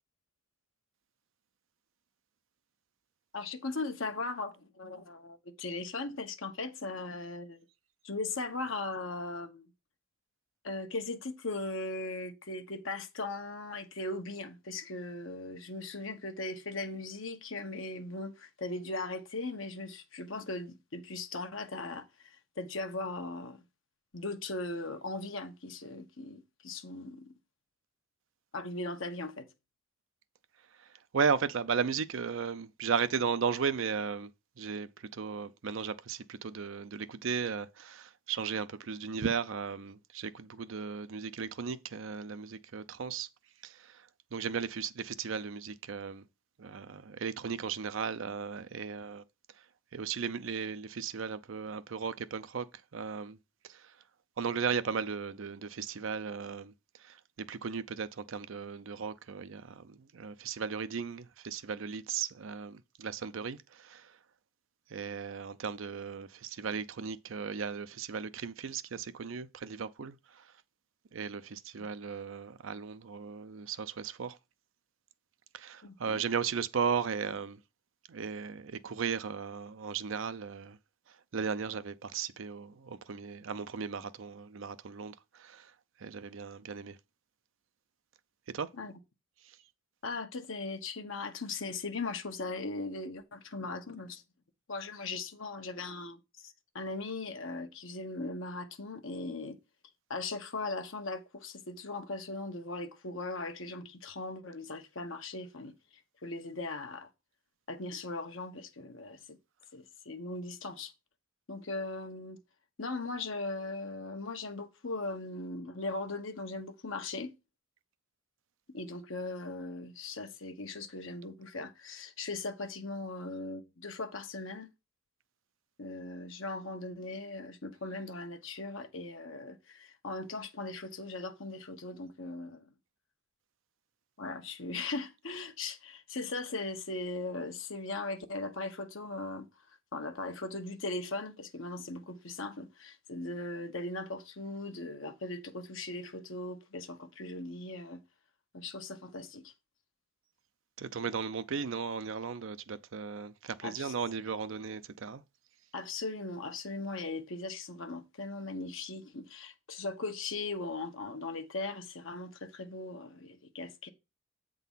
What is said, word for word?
Alors, je suis contente de savoir euh, le téléphone parce qu'en fait, euh, je voulais savoir euh, euh, quels étaient tes, tes, tes passe-temps et tes hobbies, hein, parce que je me souviens que tu avais fait de la musique, mais bon, tu avais dû arrêter, mais je, me suis- je pense que depuis ce temps-là, tu as, dû avoir euh, d'autres euh, envies, hein, qui, se, qui, qui sont arrivées dans ta vie, en fait. Ouais, en fait, la, bah, la musique, euh, j'ai arrêté d'en d'en jouer, mais euh, j'ai plutôt, maintenant j'apprécie plutôt de, de l'écouter, euh, changer un peu plus d'univers. Euh, j'écoute beaucoup de, de musique électronique, euh, la musique euh, trance. Donc j'aime bien les, fus- les festivals de musique euh, euh, électronique en général euh, et, euh, et aussi les, mu- les- les festivals un peu, un peu rock et punk rock. Euh, en Angleterre, il y a pas mal de, de- de festivals. Euh, les plus connus peut-être en termes de, de rock, euh, il y a euh, le Festival de Reading, Festival de Leeds, euh, Glastonbury. Et euh, en termes de festival électronique, euh, il y a le Festival de Creamfields qui est assez connu, près de Liverpool, et le festival euh, à Londres, euh, South-West Four. Euh, j'aime bien aussi le sport et, euh, et, et courir euh, en général. Euh, la dernière, j'avais participé au, au premier, à mon premier marathon, euh, le marathon de Londres, et j'avais bien, bien aimé. Et toi? Ah, ah, toi, t'es- tu fais marathon, c'est c'est bien, moi je trouve ça. Les les gens qui font le marathon, je- moi, je- moi, j'ai souvent, j'avais un, un ami euh, qui faisait le, le marathon et à chaque fois, à la fin de la course, c'était toujours impressionnant de voir les coureurs avec les jambes qui tremblent, ils n'arrivent pas à marcher, enfin, il faut les aider à, à tenir sur leurs jambes parce que bah, c'est c'est- c'est une longue distance. Donc, euh, non, moi, je, moi j'aime beaucoup euh, les randonnées, donc j'aime beaucoup marcher. Et donc, euh, ça, c'est quelque chose que j'aime beaucoup faire. Je fais ça pratiquement euh, deux fois par semaine. Euh, je vais en randonnée, euh, je me promène dans la nature et euh, en même temps, je prends des photos. J'adore prendre des photos. Donc, euh, voilà, je suis. je- c'est ça, c'est c'est, euh, c'est bien avec l'appareil photo, euh, enfin, l'appareil photo du téléphone, parce que maintenant, c'est beaucoup plus simple. C'est de- d'aller n'importe où, de, après de te retoucher les photos pour qu'elles soient encore plus jolies. euh, je trouve ça fantastique. T'es tombé dans le bon pays, non? En Irlande, tu dois te faire plaisir, non? Au Abs- niveau randonnée, et cetera. Absolument, absolument. Il y a des paysages qui sont vraiment tellement magnifiques, que ce soit côtier ou en- en- dans les terres, c'est vraiment très très beau. Euh, Il y a des cascades.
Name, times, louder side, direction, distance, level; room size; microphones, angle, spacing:
voice 1, 3.3-7.6 8.0-9.7 10.6-23.6 24.1-27.3 28.5-29.5 75.8-76.2 88.8-88.9 90.0-94.2 94.7-99.6 100.1-105.7 106.2-107.1 107.7-109.4 109.7-110.9 111.5-112.4 112.8-117.3 118.7-124.7 125.8-132.6 134.2-139.5 139.9-148.0 148.5-149.5 153.6-153.9 155.7-163.9, left 3 dB, 70° left, 1.1 m, -39 dB
voice 2, 30.8-34.3 34.6-43.3 43.6-46.3 46.6-49.2 49.9-52.7 52.9-53.4 53.6-53.9 54.4-56.7 57.0-64.2 64.9-70.5 71.1-74.4 75.5-77.6 78.1-80.8 81.3-85.7 86.0-87.0 88.5-88.7 89.4-89.6 150.8-155.2, right 6 dB, 65° right, 0.5 m, -36 dB
8.2 x 3.8 x 5.6 m
head